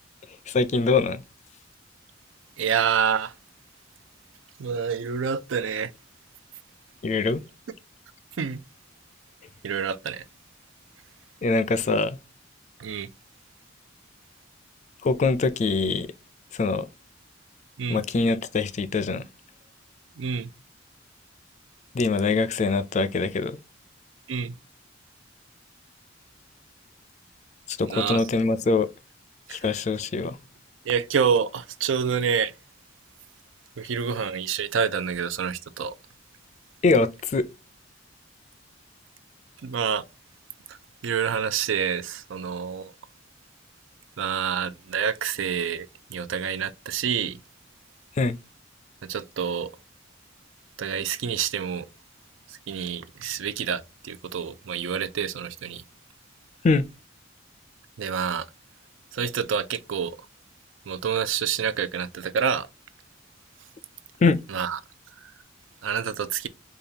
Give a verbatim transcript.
最近どうなん？いやー、まあ、いろいろあったね。いろいろ。うん。いろいろあったね。え、なんかさ、うん。高校の時、その、まあ、うん。気になってた人いたじゃん。うん。で、今大学生になったわけだけど、うん。ちょっと事のあ顛末を聞かせてほしいわ。ー、いや、今日、ちょうどね、お昼ご飯一緒に食べたんだけど、その人と。え、熱っ。まあ、いろいろ話して、その、まあ、大学生にお互いなったし、うん。ちょっと、お互い好きにしても、好きにすべきだっていうことを、まあ、言われて、その人に。うん。で、まあ、その人とは結構、もう友達として仲良くなってたから、うん。まあ、あなたと付き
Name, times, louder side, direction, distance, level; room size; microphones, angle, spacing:
voice 1, 0.5-1.2 7.0-7.4 11.4-12.2 15.0-16.1 16.6-16.9 17.9-19.2 21.9-23.6 27.7-28.9 29.5-30.4 36.8-37.5 48.2-48.4 56.6-56.9 64.2-64.4, left 3 dB, 35° left, 0.3 m, -23 dB
voice 2, 2.6-3.3 4.6-5.9 8.4-8.6 9.6-10.2 12.8-13.1 17.8-18.0 20.2-20.5 24.3-24.5 27.9-28.3 29.5-29.6 30.9-32.5 33.8-35.9 39.6-40.1 40.7-40.8 41.0-42.9 44.2-47.4 49.1-49.7 50.8-51.9 52.5-55.8 58.0-58.5 59.1-60.2 60.9-62.7 64.5-64.8 65.8-66.5, right 7 dB, 85° right, 0.4 m, -27 dB
5.0 x 2.3 x 2.8 m
head